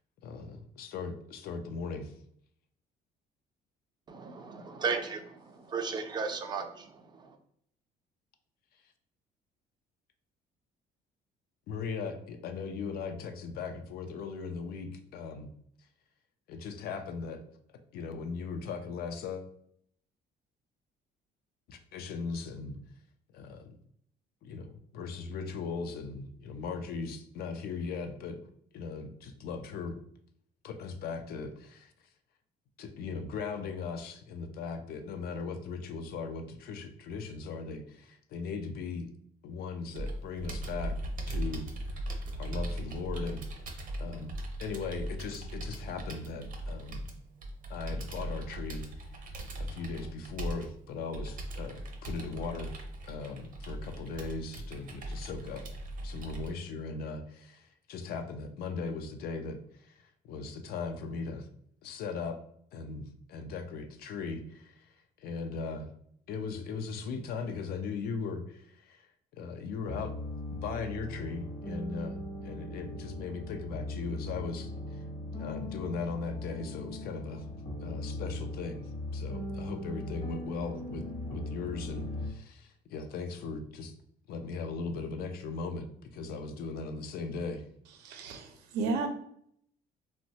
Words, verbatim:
uh, start start the morning. Thank you. Appreciate you guys so much. Maria, I know you and I texted back and forth earlier in the week. Um, it just happened that, you know, when you were talking last up traditions and, uh, you know, versus rituals, and, you know, Marjorie's not here yet, but, you know, just loved her putting us back to, to, you know, grounding us in the fact that no matter what the rituals are, what the traditions are, they, they need to be ones that bring us back to our love for the Lord. And um, anyway, it just it just happened that um, I had bought our tree a few days before, but I always uh, put it in water um, for a couple of days to, to soak up some more moisture. And uh, it just happened that Monday was the day that was the time for me to set up and and decorate the tree. And uh, it was it was a sweet time because I knew you were. Uh, you were out buying your tree, and uh, and it, it just made me think about you as I was uh, doing that on that day. So it was kind of a, a special thing. So I hope everything went well with, with yours. And yeah, thanks for just letting me have a little bit of an extra moment because I was doing that on the same day. Yeah.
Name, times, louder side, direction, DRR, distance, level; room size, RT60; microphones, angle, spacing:
voice 1, 0.2-2.1 11.7-15.5 16.5-17.4 17.9-19.4 21.7-22.8 23.3-23.8 24.4-28.4 28.7-30.0 30.6-31.9 32.8-39.1 39.4-41.0 41.3-43.4 44.0-44.3 44.6-47.1 47.7-48.8 49.6-52.7 53.0-55.6 56.0-61.5 61.8-62.4 62.7-64.9 65.2-65.9 66.3-69.1 69.4-70.1 70.5-75.0 75.3-77.4 77.8-81.0 81.3-84.0 84.3-87.6, left 4 dB, 65° left, 7 dB, 0.4 m, -38 dB
voice 2, 4.1-7.4, right 5 dB, 25° right, 6 dB, 0.4 m, -35 dB
Computer keyboard, 40.0-56.5, right 1 dB, 55° right, 0.7 m, -39 dB
sound 1, 69.9-82.3, left 1 dB, 45° left, 0.9 m, -39 dB
voice 3, 88.0-89.1, right 4 dB, 90° right, 5 dB, 0.5 m, -33 dB
2.9 x 2.1 x 2.7 m, 0.68 s
cardioid pair, 110°, 17 cm